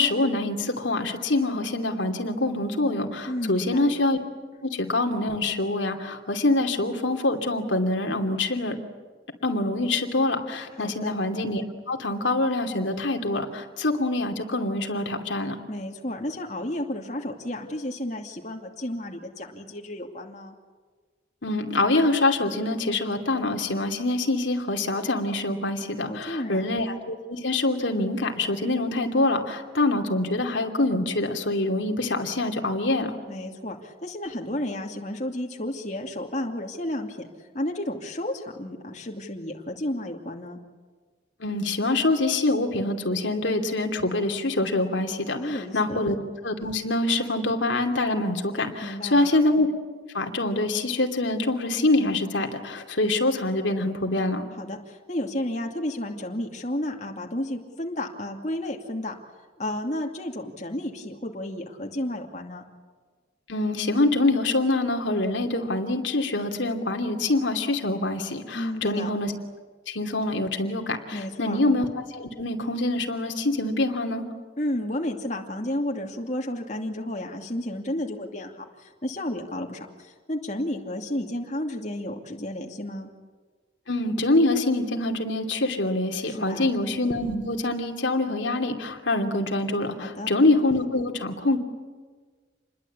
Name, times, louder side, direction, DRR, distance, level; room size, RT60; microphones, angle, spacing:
voice 1, 0.0-4.2 4.6-8.8 9.4-15.6 21.4-33.2 41.4-46.2 46.4-49.7 50.1-54.4 63.5-69.3 69.9-74.3 83.9-91.6, left 2 dB, 80° left, 3 dB, 2.7 m, -25 dB
voice 2, 3.3-3.9 10.8-11.1 15.7-20.5 26.1-26.6 33.3-37.3 37.5-40.6 45.4-46.0 48.8-49.3 54.5-59.1 59.6-62.6 68.5-69.1 71.1-71.6 74.6-83.1 86.3-86.7 90.0-90.3, left 1 dB, 40° left, 1 dB, 2.5 m, -32 dB
28.0 x 21.5 x 8.6 m, 1.4 s
head